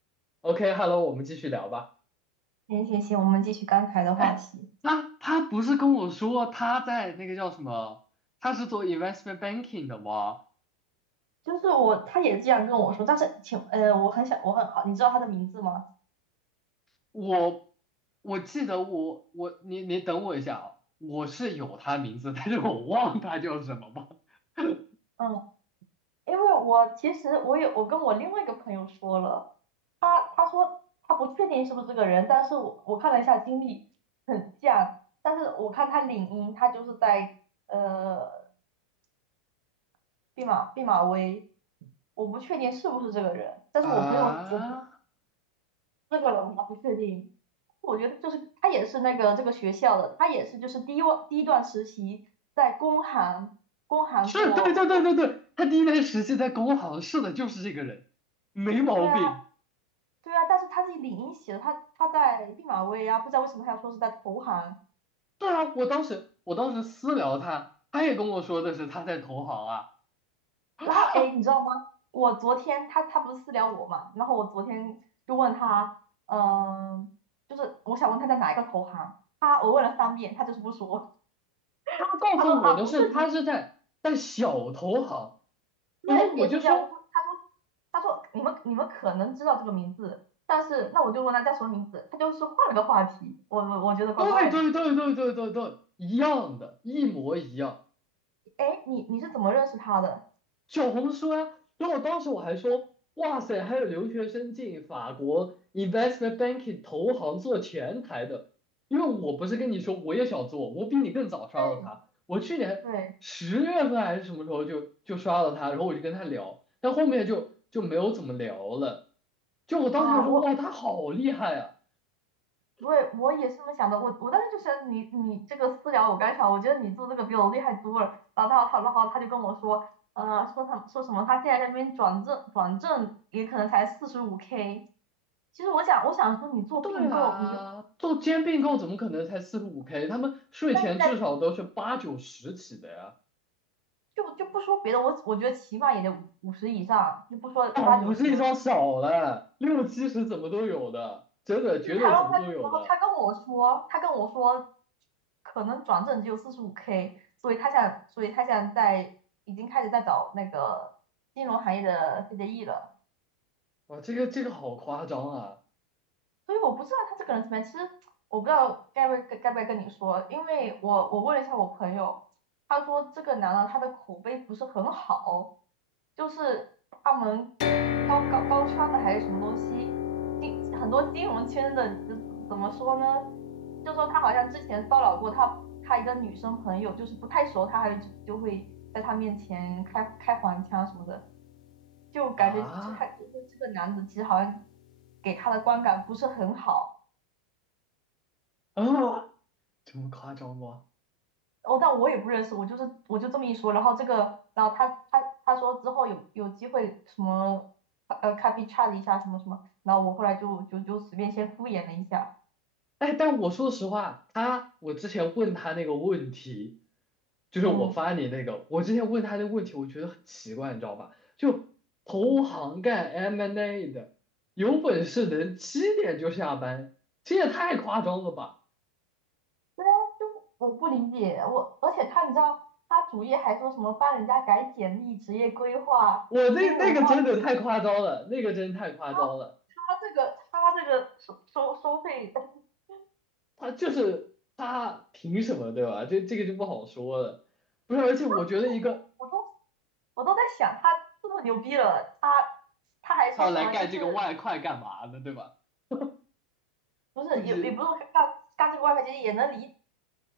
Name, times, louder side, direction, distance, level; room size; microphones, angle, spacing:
voice 1, 0.4-1.9 4.2-4.3 4.8-8.0 8.4-10.4 17.1-17.6 18.2-20.7 21.0-24.1 24.6-24.8 43.8-44.9 54.3-58.0 58.6-59.3 65.4-69.8 70.8-71.3 82.0-83.7 84.0-85.3 86.1-86.8 94.2-97.8 100.7-101.5 101.8-102.9 103.2-108.4 108.9-112.0 112.3-112.9 113.2-116.6 116.8-119.0 119.7-121.7 136.8-143.1 147.7-151.2 151.5-152.9 163.9-165.6 192.4-193.0 198.8-199.3 199.9-200.8 213.0-216.8 217.5-221.1 221.4-221.7 222.1-224.1 224.6-226.9 227.3-228.5 236.3-239.5 243.6-244.3 244.6-247.4 247.9-249.0 253.4-255.5 255.9-256.2 257.4-257.7, left 2 dB, 5° left, 0.4 m, -28 dB
voice 2, 2.7-4.4 11.5-15.8 25.2-25.4 26.3-29.4 30.0-30.7 31.1-33.8 34.3-34.9 35.2-37.3 37.7-38.4 40.4-41.4 42.2-44.6 46.1-47.2 47.8-52.2 52.6-53.5 53.9-55.0 59.0-59.3 60.3-64.7 70.8-71.8 72.1-74.9 75.3-75.9 76.3-77.1 77.5-79.1 79.4-81.0 81.9-82.0 82.4-83.2 86.0-86.8 87.1-87.4 87.9-90.1 90.5-94.5 98.6-100.2 111.6-111.9 112.8-113.1 120.0-120.4 122.8-128.1 128.4-129.8 130.2-134.8 135.6-137.6 140.7-141.1 144.2-148.5 151.8-154.6 155.6-157.1 157.4-159.1 159.5-160.9 161.4-162.8 166.5-167.9 168.3-172.1 172.7-175.4 176.2-176.6 177.0-177.5 178.1-179.9 180.4-182.2 182.5-183.2 183.9-185.5 185.8-188.0 188.3-188.6 188.9-191.2 192.1-192.7 192.9-194.6 195.2-196.9 201.6-204.3 204.6-207.6 208.2-209.6 209.9-212.3 217.6-217.9 229.8-232.5 232.9-236.2 236.6-237.2 239.1-239.3 239.8-241.0 241.6-242.3 242.9-243.0 248.3-248.7 249.3-249.4 250.2-252.5 253.0-254.1 257.2-258.3 258.6-259.7, right 8 dB, 70° right, 0.5 m, -26 dB
sound 1, 177.6-191.7, left 9 dB, 80° left, 0.4 m, -34 dB
2.8 x 2.5 x 4.1 m
hypercardioid pair, 115°, 4 cm